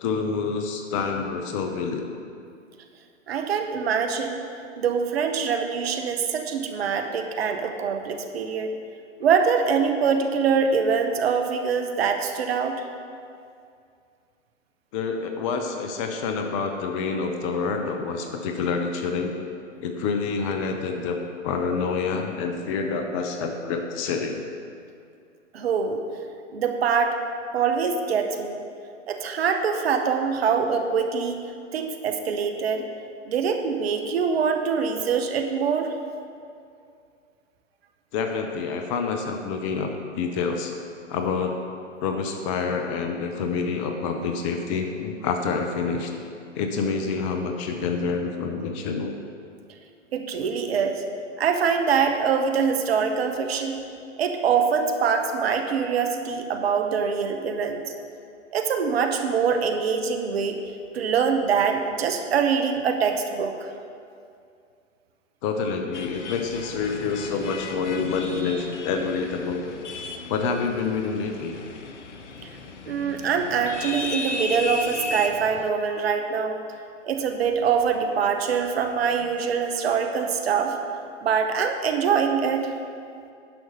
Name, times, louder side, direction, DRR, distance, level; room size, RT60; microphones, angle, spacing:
voice 1, 0.0-2.1 14.9-19.3 19.8-21.2 21.4-24.4 38.1-40.7 41.1-41.6 42.0-46.3 46.5-49.2 50.3-50.5 65.4-69.6 70.3-71.6, left 5 dB, 25° left, 4 dB, 0.6 m, -27 dB
voice 2, 3.3-4.4 4.8-8.7 9.2-12.7 25.5-26.0 26.5-27.1 27.5-28.6 29.1-31.4 31.7-32.8 33.3-35.9 50.1-51.0 51.4-53.8 54.2-57.8 58.5-60.6 60.9-63.7 72.9-76.6 77.0-80.8 81.2-82.7, right 6 dB, 50° right, 6 dB, 1.0 m, -24 dB
sound 1, 65.9-75.7, left 2 dB, 65° left, 0.9 m, -35 dB
10.0 x 6.2 x 5.4 m, 2.4 s
figure-of-eight pair, 115°, 38 cm